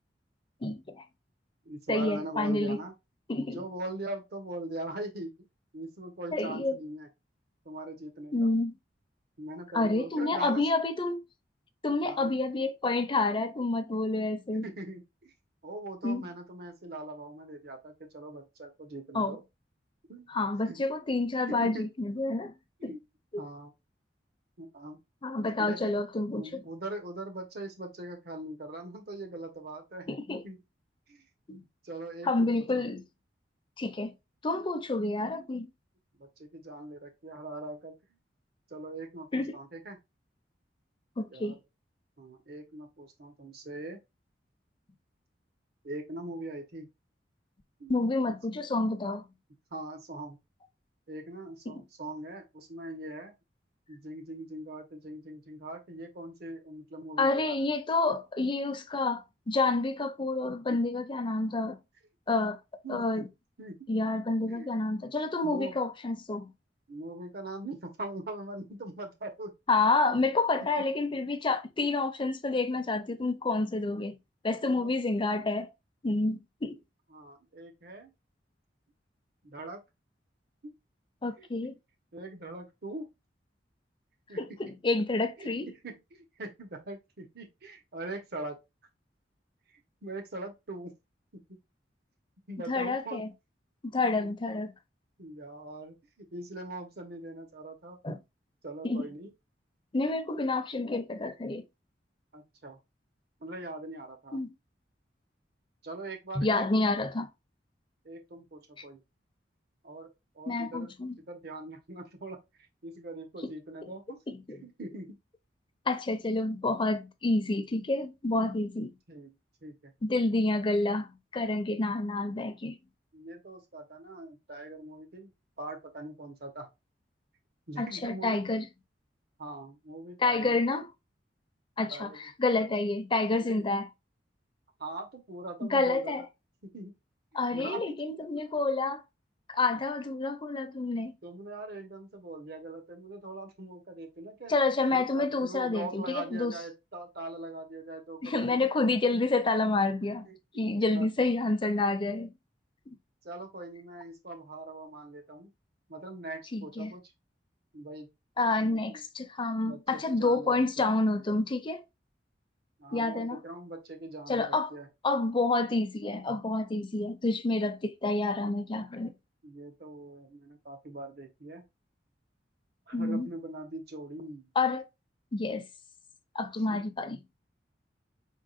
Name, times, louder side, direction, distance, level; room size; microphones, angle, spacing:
voice 1, 0.6-1.0 1.9-2.8 3.3-3.6 6.3-6.8 8.3-8.7 9.7-11.2 11.8-14.7 16.0-16.3 19.1-19.4 20.3-22.5 22.8-22.9 23.3-23.4 25.2-26.6 30.1-30.4 31.5-31.6 32.2-33.0 33.8-34.1 34.4-35.7 39.3-39.6 41.2-41.6 47.9-49.2 51.7-51.8 57.2-61.8 62.3-62.6 62.9-63.3 63.9-66.5 69.7-74.2 74.4-75.7 76.0-76.8 81.2-81.7 84.4-85.7 92.7-93.3 93.8-94.7 98.0-98.2 98.8-99.1 99.9-101.6 104.3-104.5 106.3-107.3 108.8-108.9 110.5-111.1 114.3-114.6 115.9-118.9 120.0-122.8 127.8-128.7 130.2-130.9 131.8-133.9 135.6-136.2 137.3-139.0 139.5-141.1 144.5-146.5 148.2-150.3 150.5-152.3 152.9-153.0 156.5-156.9 158.4-161.8 162.9-163.4 164.3-164.7 165.0-169.1 172.9-173.3 174.6-174.8 175.3-175.7 176.3-177.2, left 2 dB, 30° left, 0.6 m, -29 dB
voice 2, 1.6-2.9 3.4-5.5 5.7-7.1 7.6-8.5 9.4-10.7 11.9-12.3 14.6-15.3 15.6-19.4 20.1-20.3 20.7-20.8 21.5-21.9 22.8-23.0 23.4-23.7 24.6-25.0 25.4-26.0 26.4-30.1 30.4-30.6 31.1-31.2 31.8-32.8 36.2-37.9 38.7-40.0 41.3-41.6 42.2-44.0 45.8-46.9 47.8-47.9 48.3-48.4 49.7-50.4 51.1-53.3 53.9-57.6 60.7-60.8 62.8-63.3 63.6-63.8 64.5-64.8 65.4-65.7 66.9-69.5 74.6-74.9 77.1-78.1 79.4-79.8 80.6-80.8 81.4-81.5 82.1-83.1 84.3-84.7 85.4-85.5 85.8-88.6 89.7-90.9 91.3-91.6 92.5-93.2 94.0-94.3 95.2-98.0 98.6-99.3 102.3-102.8 103.4-104.4 105.8-106.9 108.0-109.0 109.8-110.1 110.3-110.9 111.2-112.4 112.8-114.2 114.6-115.2 119.1-119.3 119.6-119.9 123.1-125.3 125.6-126.7 127.7-128.5 129.4-130.6 131.9-132.7 133.4-133.6 134.8-136.1 136.6-136.9 137.3-138.0 141.2-144.5 144.9-148.6 149.1-149.2 150.2-150.6 150.9-151.3 153.2-155.5 155.9-157.0 157.7-158.1 158.6-159.0 159.7-160.9 162.8-164.9 169.4-171.6 172.9-174.5 176.7-176.8, right 2 dB, 60° right, 1.1 m, -42 dB
5.3 x 3.7 x 2.5 m
head